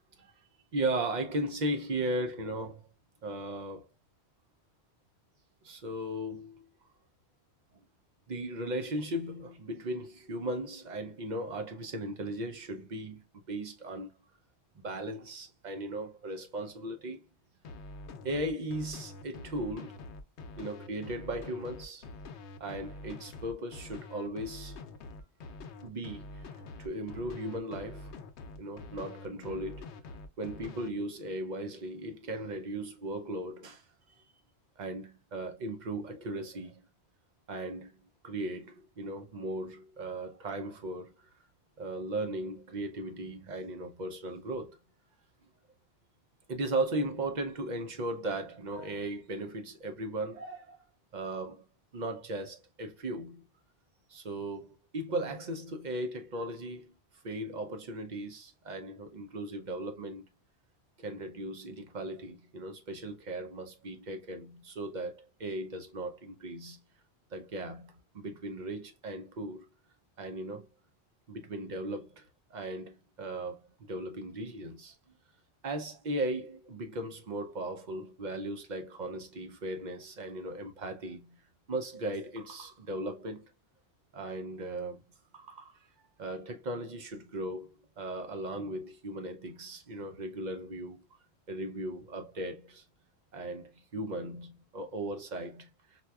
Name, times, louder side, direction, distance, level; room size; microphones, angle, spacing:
voice 1, 0.7-2.8 3.2-3.9 5.6-6.6 8.3-14.1 14.8-17.2 18.2-20.0 20.5-22.0 22.6-24.8 25.8-26.5 26.8-28.1 28.6-29.9 30.4-33.8 34.2-34.3 34.8-36.9 37.5-37.9 38.2-41.1 41.8-44.8 46.5-50.8 51.1-51.7 51.9-53.4 54.1-56.9 57.2-60.2 61.0-66.8 67.3-69.7 70.2-70.7 71.3-75.0 75.6-81.4 81.7-83.5 84.1-85.0 85.3-85.8 86.2-91.0 91.5-92.8 93.3-96.0, right 1 dB, 50° right, 0.6 m, -37 dB
Distorted Kick Bass Drum Loop, 17.6-30.9, left 3 dB, 85° left, 0.9 m, -46 dB
4.2 x 2.3 x 2.3 m
omnidirectional pair, 1.1 m